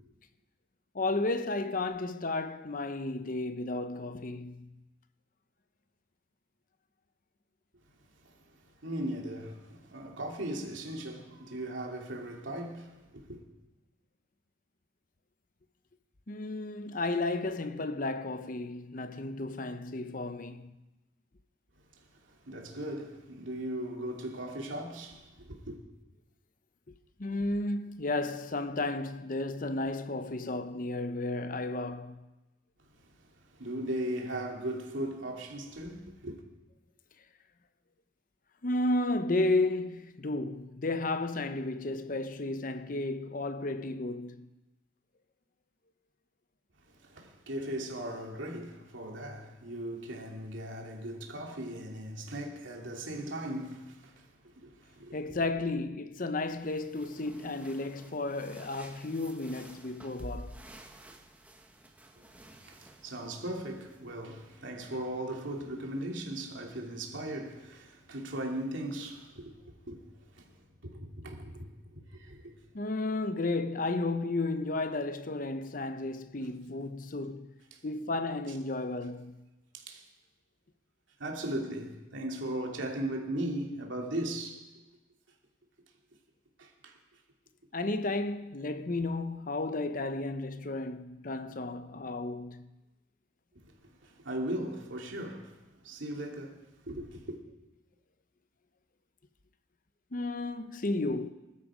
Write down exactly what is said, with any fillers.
Always, I can't start my day without coffee. Me neither. Uh, coffee is essential. Do you have a favorite type? Hmm, I like a simple black coffee, nothing too fancy for me. That's good. Do you go to coffee shops? Hmm, yes, sometimes there's a nice coffee shop near where I work. Do they have good food options too? Hmm, they do. They have a sandwiches, pastries, and cake, all pretty good. Cafes are great for that. You can get a good coffee and a snack at the same time. Exactly, it's a nice place to sit and relax for a few minutes before work. Sounds perfect. Well, thanks for all the food recommendations. I feel inspired to try new things. Hmm, great. I hope you enjoy the restaurants and recipe. Food should be fun and enjoyable. Absolutely. Thanks for chatting with me about this. Anytime, let me know how the Italian restaurant turns on- out. I will, for sure. See you later. Hmm, see you.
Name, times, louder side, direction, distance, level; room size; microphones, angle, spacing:
voice 1, 0.9-4.8 16.3-20.8 27.2-32.2 38.6-44.5 55.1-60.6 72.7-77.5 77.8-79.4 87.7-92.7 100.1-101.3, left 2 dB, 45° left, 0.8 m, -33 dB
voice 2, 8.8-13.4 22.0-25.8 33.5-36.4 47.0-55.4 62.2-62.3 62.6-70.0 70.3-70.5 70.8-72.6 77.7-77.8 79.7-80.1 81.2-84.7 86.6-87.0 93.9-95.6 95.8-97.4, right 1 dB, 90° right, 2.8 m, -38 dB
sound 1, 56.4-64.6, equal, 10° right, 1.4 m, -51 dB
21.0 x 12.5 x 5.0 m
head